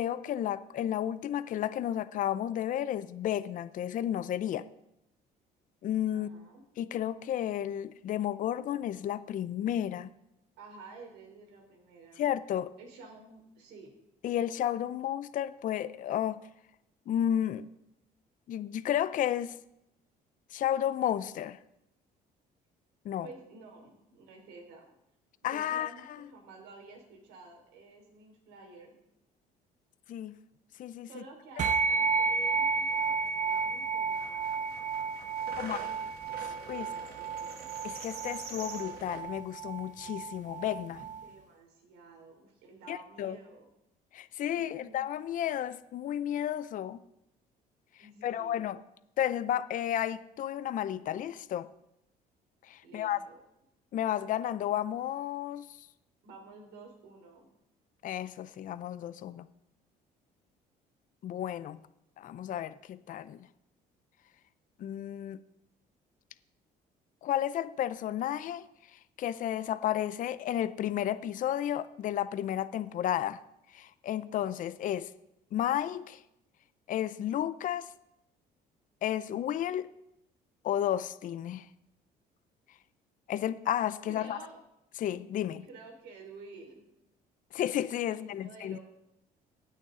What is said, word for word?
Creo que en la, en la última, que es la que nos acabamos de ver, es Vecna, entonces él no sería. Mm, Ajá. y creo que el Demogorgon es la primera, Ajá, es desde la primera. ¿cierto? El Shaun, sí. Y el Shadow Monster, pues, oh, mm, yo, yo creo que es Shadow Monster. Pues No. no, no es esa. Ese nombre pues Ah, jamás lo había escuchado. Es Mint Flyer. sí, sí, sí, sí. Solo que a él tan- no le dieron tanto protagonismo como a, Como a Chris. Uy, es, es que este estuvo brutal, me gustó muchísimo. Vecna. demasiado. Uy, él daba ¿Cierto? miedo. Sí, él daba miedo, es muy miedoso. Pero Sí, bueno, entonces va- eh, ahí tuve una malita, listo. Me vas, listo. me vas ganando, vamos. Vamos dos uno. Eso, sí, vamos dos uno. Bueno, vamos a ver qué tal. Mm, ¿cuál es el personaje que se desaparece en el primer episodio de la primera temporada? Entonces, ¿es Mike, es Lucas, es Will o Dustin? Es el... Ah, es que esa fácil. Creo, Sí, dime. creo que es Will. Sí, sí, sí, es él, es Will. él.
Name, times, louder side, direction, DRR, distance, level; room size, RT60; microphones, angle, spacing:
voice 1, 0.0-4.6 5.8-6.3 6.8-10.1 12.2-12.7 14.2-16.4 17.1-17.7 18.5-19.5 20.5-21.6 23.0-23.3 25.4-26.2 30.1-30.3 30.8-31.2 35.6-35.8 36.4-36.9 37.8-41.0 42.9-43.4 44.1-47.0 48.2-48.8 49.2-51.7 52.7-53.2 53.9-55.7 58.0-59.4 61.2-61.8 62.2-63.5 64.8-65.4 67.2-68.7 68.9-73.4 73.7-75.1 75.5-76.2 76.9-77.9 79.0-79.9 80.6-81.7 83.3-84.4 85.0-85.7 87.5-88.8, left 11 dB, 50° left, 14 dB, 0.5 m, -32 dB
voice 2, 6.1-6.6 10.6-12.2 12.8-13.9 23.2-24.8 25.4-29.0 31.1-34.6 35.4-37.7 41.2-43.7 44.5-45.0 48.0-48.6 52.8-53.4 56.2-57.5 84.1-84.6 85.6-86.8 88.1-88.8, right 3 dB, 90° right, 2 dB, 3.3 m, -51 dB
sound 1, 31.6-41.3, right 5 dB, 45° right, 0.6 m, -32 dB
sound 2, 32.6-32.7 32.9-33.7 34.0-39.2, right 5 dB, 65° right, 2.0 m, -46 dB
19.0 x 6.6 x 3.8 m, 0.82 s
cardioid pair, 110°, 17 cm